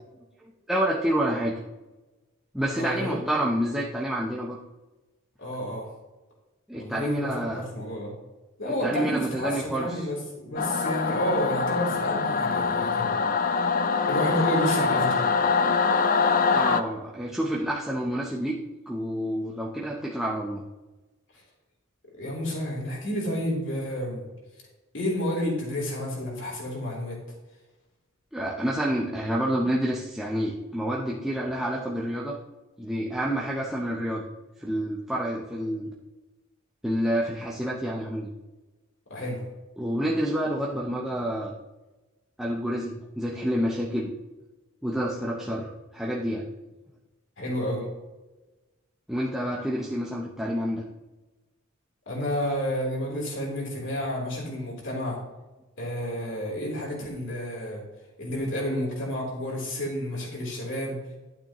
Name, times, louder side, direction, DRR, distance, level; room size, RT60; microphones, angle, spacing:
voice 1, 0.7-1.6 2.5-4.6 6.7-7.6 8.6-10.1 16.5-18.6 18.9-20.6 28.3-32.4 32.8-34.2 34.6-35.9 36.8-38.3 39.8-41.5 42.4-44.1 44.8-46.5 49.1-50.8, equal, ahead, -4 dB, 0.8 m, -28 dB
voice 2, 2.7-3.2 5.4-5.9 6.7-8.1 8.6-13.1 14.1-15.2 22.1-24.2 24.9-27.2 39.1-39.4 47.4-47.8 52.1-55.2 55.8-57.8 58.2-61.0, equal, 60° left, -2 dB, 3.6 m, -30 dB
Singing / Musical instrument, 10.6-16.8, left 5 dB, 40° left, 0.5 m, -24 dB
11.5 x 8.9 x 3.1 m, 1.1 s
head